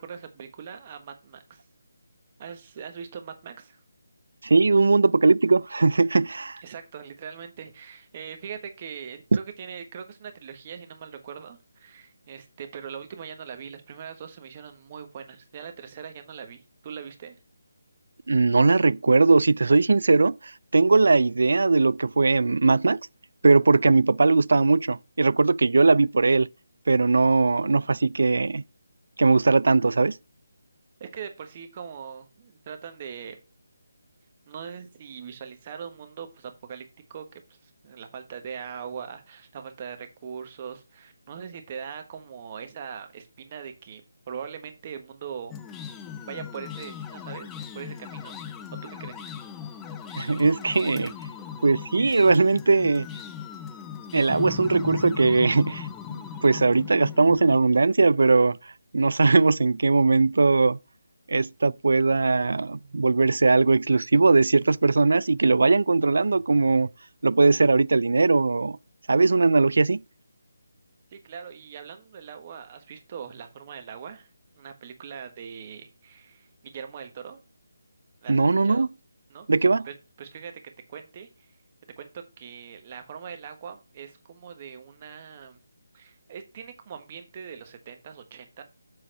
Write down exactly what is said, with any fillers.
¿Recuerdas la película? A Mad Max. ¿Has, ¿Has visto Mad Max? Sí, un mundo apocalíptico. Exacto, literalmente. Eh, fíjate que creo que tiene, creo que es una trilogía, si no mal recuerdo. Este, pero la última ya no la vi. Las primeras dos se me hicieron muy buenas. Ya la tercera ya no la vi. ¿Tú la viste? No la recuerdo, si te soy sincero, tengo la idea de lo que fue Mad Max, pero porque a mi papá le gustaba mucho. Y recuerdo que yo la vi por él, pero no, no fue así que, que me gustara tanto, ¿sabes? Es que de por sí como tratan de, no sé si visualizar un mundo pues apocalíptico que pues la falta de agua, la falta de recursos, no sé si te da como esa espina de que probablemente el mundo vaya por ese, ¿sabes? Por ese camino. ¿O tú qué crees? Es que, pues sí, realmente el agua es un recurso que pues ahorita gastamos en abundancia, pero no sabemos en qué momento esta pueda volverse algo exclusivo de ciertas personas y que lo vayan controlando como lo puede ser ahorita el dinero, ¿sabes? Una analogía así. Sí, claro, y hablando del agua, ¿has visto La forma del agua? Una película de Guillermo del Toro. ¿La has No, no, escuchado? no. ¿No? ¿De qué va? Pues, pues fíjate que te cuente, que te cuento que La forma del agua es como de una... Es, tiene como ambiente de los setentas, ochentas,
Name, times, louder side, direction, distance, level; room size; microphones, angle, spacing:
voice 1, 0.0-1.6 2.4-3.8 6.6-17.4 31.0-33.4 34.5-36.8 37.1-44.0 44.3-45.5 46.2-48.4 48.8-49.2 71.1-74.3 74.6-77.4 78.2-78.9 79.3-79.5 79.8-80.5 80.9-81.5 82.0-85.6 85.9-88.6, right 7 dB, 30° right, 1.3 m, -41 dB
voice 2, 4.4-6.6 18.3-23.0 23.4-26.5 26.9-28.6 29.2-30.2 50.2-51.1 51.6-53.1 54.1-55.9 56.4-58.6 58.9-60.8 61.3-66.9 67.2-68.8 69.1-70.0 78.3-78.9 79.5-79.9, right 3 dB, 65° right, 0.3 m, -20 dB
sound 1, 45.5-57.6, left 7 dB, 10° left, 0.5 m, -38 dB
7.7 x 4.0 x 6.3 m
figure-of-eight pair, 160°, 0 cm